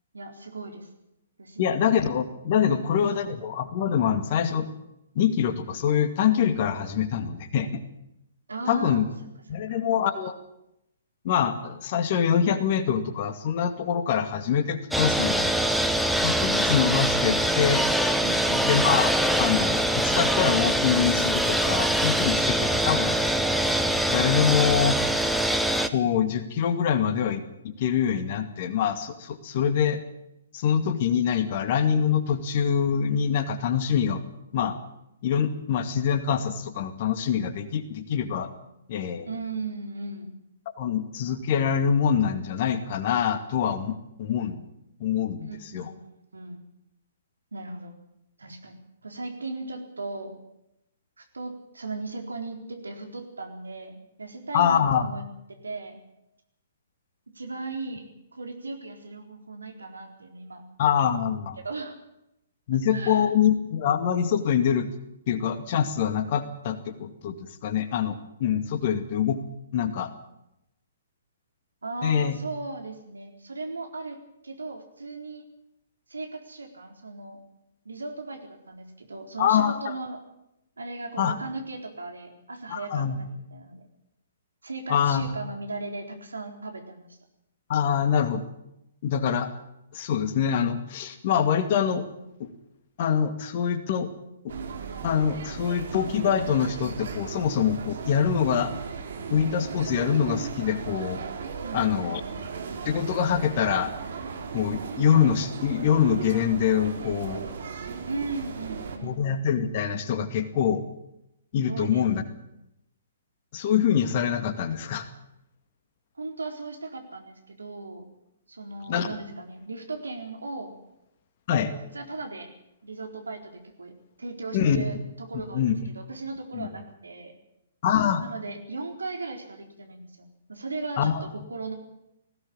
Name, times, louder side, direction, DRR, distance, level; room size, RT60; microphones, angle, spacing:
voice 1, 0.1-0.9 1.4-1.8 2.7-2.8 8.5-9.1 9.7-9.8 18.2-19.0 39.2-40.3 45.4-45.9 46.3-46.6 47.5-48.0 48.4-50.4 51.2-55.2 55.6-56.0 57.3-60.6 60.9-61.1 61.6-62.0 62.9-63.3 71.8-74.2 74.4-75.4 76.1-77.4 77.8-80.2 80.8-83.9 84.6-87.2 101.6-102.4 108.1-109.2 111.7-112.1 116.2-118.0 118.5-120.7 121.7-122.5 122.8-123.9 124.2-127.3 128.2-131.1 131.5-131.7, right 3 dB, 70° right, 4 dB, 4.1 m, -37 dB
voice 2, 1.6-4.7 5.2-7.8 8.7-9.0 9.5-10.4 11.2-15.5 16.2-17.9 18.6-23.2 24.1-25.0 25.9-30.0 30.5-34.2 34.5-34.8 35.2-38.5 38.9-39.3 40.8-44.6 45.0-45.9 54.5-55.1 60.8-61.6 62.7-64.9 65.3-69.4 69.7-70.1 72.0-72.4 79.4-79.9 81.2-81.4 82.7-83.2 84.9-85.4 87.7-88.4 89.0-89.5 89.9-92.0 92.4-92.5 93.0-94.1 94.4-94.6 95.0-98.7 99.3-101.2 101.7-102.2 102.9-103.9 104.5-107.4 109.0-110.8 111.5-112.2 113.5-115.1 118.9-119.1 121.5-121.7 124.5-125.0 125.5-125.8 126.5-126.7 127.8-128.2 131.0-131.3, left 8 dB, 40° left, 9 dB, 2.2 m, -25 dB
sound 1, 14.9-25.9, right 1 dB, ahead, 1.0 m, -24 dB
sound 2, 94.5-109.0, right 5 dB, 55° right, 3.1 m, -36 dB
19.0 x 16.5 x 8.8 m, 0.85 s
figure-of-eight pair, 120°, 0 cm